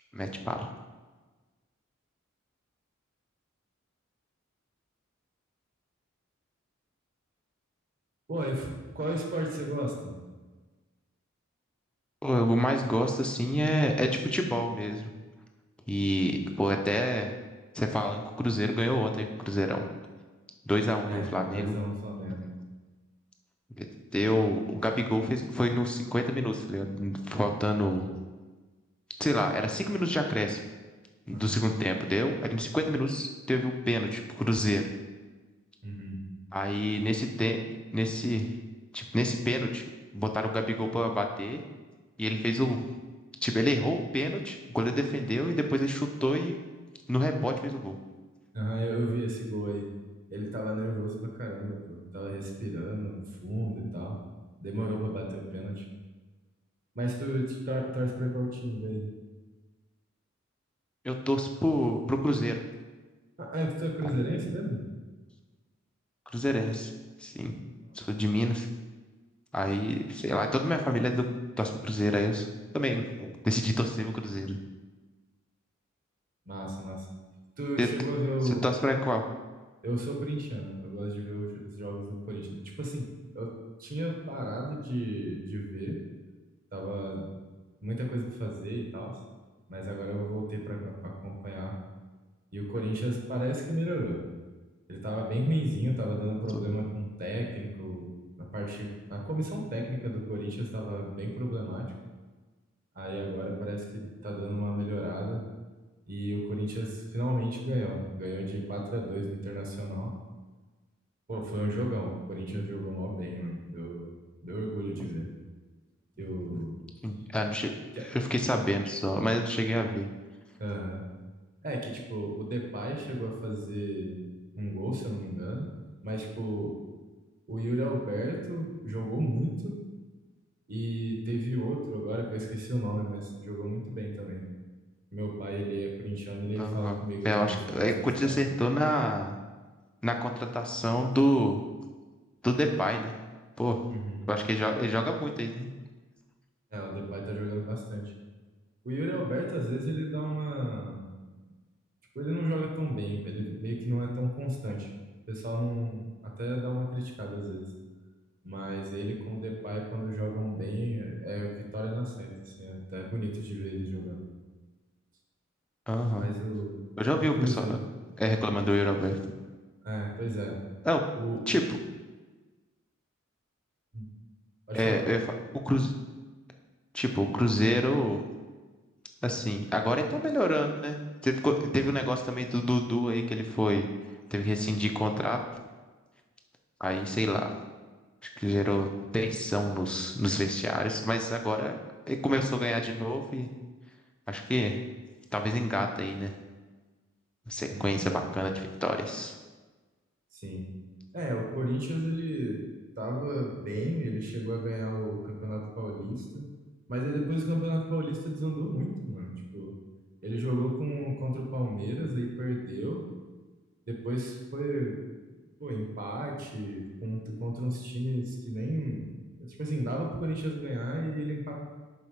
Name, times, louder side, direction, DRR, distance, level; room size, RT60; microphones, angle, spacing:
voice 1, 0.1-0.7 12.2-15.1 15.9-17.3 17.7-19.8 20.7-21.8 23.8-23.9 24.1-28.1 29.2-30.6 31.3-34.8 36.5-37.6 37.9-38.5 38.9-39.8 40.1-41.6 42.2-42.9 43.4-46.6 47.1-48.0 61.0-62.6 64.0-64.5 66.3-66.9 67.2-67.5 67.9-68.7 69.5-71.2 71.6-72.5 72.7-74.6 77.8-77.9 78.6-79.2 96.5-96.6 112.5-112.7 115.0-115.1 117.0-117.7 118.0-120.1 136.6-137.0 137.2-139.4 140.0-141.6 142.4-143.1 143.6-143.8 144.3-145.7 165.9-166.3 167.0-167.8 168.2-169.2 170.8-171.0 171.5-171.8 174.7-175.2 175.5-175.9 176.9-178.2 179.2-183.9 184.3-185.4 186.8-187.5 188.4-191.8 192.1-193.5 194.3-194.8 195.3-196.3 197.5-199.3, equal, 5° left, 3 dB, 0.4 m, -28 dB
voice 2, 8.3-10.2 21.1-22.5 31.3-31.5 35.8-36.2 48.5-49.9 50.3-54.2 54.6-55.8 56.9-59.1 63.4-64.8 67.8-68.0 76.5-77.1 77.6-78.6 79.8-83.1 83.3-83.5 83.8-86.0 86.7-87.4 87.8-89.1 89.7-91.8 92.5-94.2 94.9-98.1 98.4-101.8 102.9-105.4 106.1-110.1 111.3-114.1 114.4-115.3 116.2-116.8 117.9-118.0 120.6-121.0 121.6-124.2 124.6-125.7 126.0-126.8 127.5-129.8 130.7-134.4 135.1-138.4 143.9-144.3 146.7-148.1 148.8-151.1 152.1-154.9 155.3-157.7 158.4-164.2 166.2-166.8 167.3-167.8 169.8-170.6 171.2-171.4 173.9-174.1 174.7-175.0 197.7-198.2 200.3-200.7 201.1-202.6 203.0-206.5 206.9-209.7 210.2-213.1 213.9-215.0 215.6-221.5, right 1 dB, 45° right, 1 dB, 1.0 m, -33 dB
6.9 x 4.3 x 3.2 m, 1.3 s
head